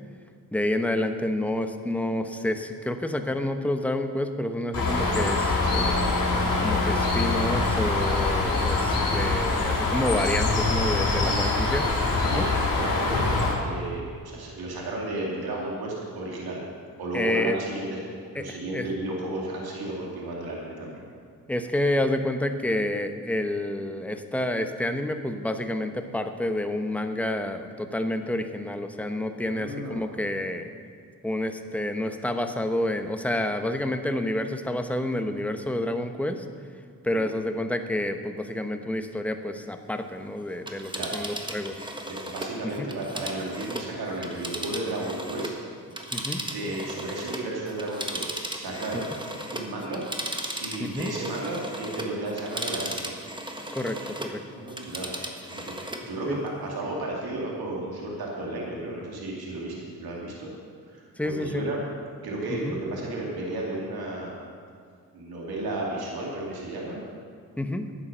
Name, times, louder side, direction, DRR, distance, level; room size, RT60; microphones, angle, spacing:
voice 1, 0.5-6.0 6.6-11.9 12.2-12.5 17.1-17.6 18.3-18.9 21.5-30.7 31.2-36.4 37.0-41.9 42.8-42.9 46.1-46.4 48.9-49.0 50.8-51.1 53.7-54.4 56.3-56.4 61.2-61.7 62.5-62.8 67.6-67.9, left 1 dB, 5° left, 6 dB, 1.0 m, -29 dB
Bird, 4.7-13.5, left 3 dB, 65° left, 2.9 m, -24 dB
voice 2, 12.2-16.6 17.0-18.0 18.3-21.0 29.5-30.0 37.1-37.2 40.9-41.1 42.1-45.5 46.4-49.1 49.5-50.0 50.6-53.1 54.5-55.1 55.5-60.5 60.9-61.8 62.2-64.3 65.1-67.0, right 2 dB, 80° right, -3 dB, 2.6 m, -33 dB
Telephone, 40.5-45.6 45.9-54.4 54.7-56.1 56.5-56.6, right 1 dB, 15° right, 1.5 m, -36 dB
10.5 x 8.9 x 6.7 m, 2.1 s
cardioid pair, 60°, 36 cm